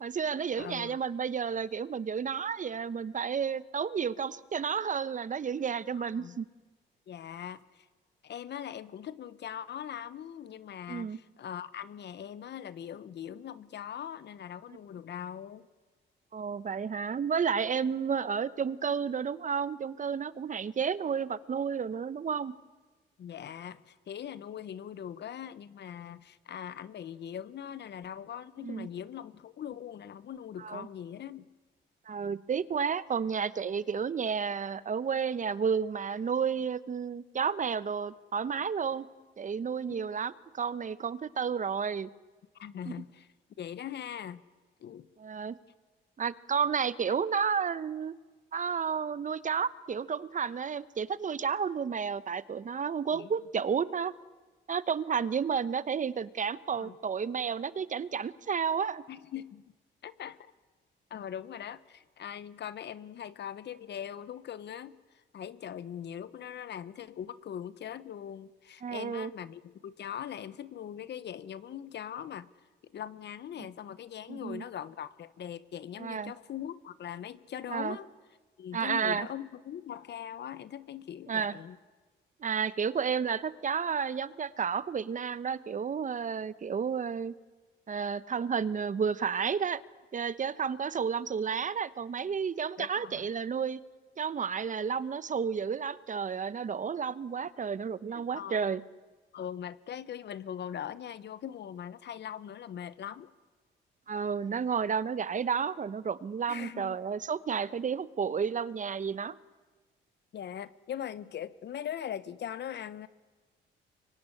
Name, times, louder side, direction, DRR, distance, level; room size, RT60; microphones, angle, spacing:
voice 1, 0.0-6.4 10.9-11.2 16.3-22.5 28.6-28.9 30.6-30.9 32.1-39.1 39.4-42.1 42.9-43.0 45.2-45.5 46.2-48.1 48.5-54.1 54.7-59.0 68.8-69.3 73.6-73.7 74.3-74.6 76.0-76.3 77.7-78.0 78.7-79.3 81.3-81.6 82.4-87.3 87.9-89.8 90.1-93.8 94.2-98.8 104.1-109.3, right 6 dB, 40° right, 17 dB, 0.9 m, -31 dB
voice 2, 0.6-1.0 5.9-6.4 7.1-7.9 8.2-15.7 23.2-31.5 39.9-40.1 42.5-43.3 43.6-44.4 44.8-45.1 47.1-47.2 53.1-53.3 56.7-56.9 59.1-59.6 60.0-60.5 61.1-65.0 65.3-72.5 72.8-78.1 78.6-81.8 92.8-93.3 98.1-98.8 99.3-103.3 106.5-107.0 110.3-113.1, left 9 dB, 60° left, 16 dB, 1.1 m, -41 dB
24.5 x 23.5 x 9.9 m, 1.3 s
cardioid pair, 90°, 20 cm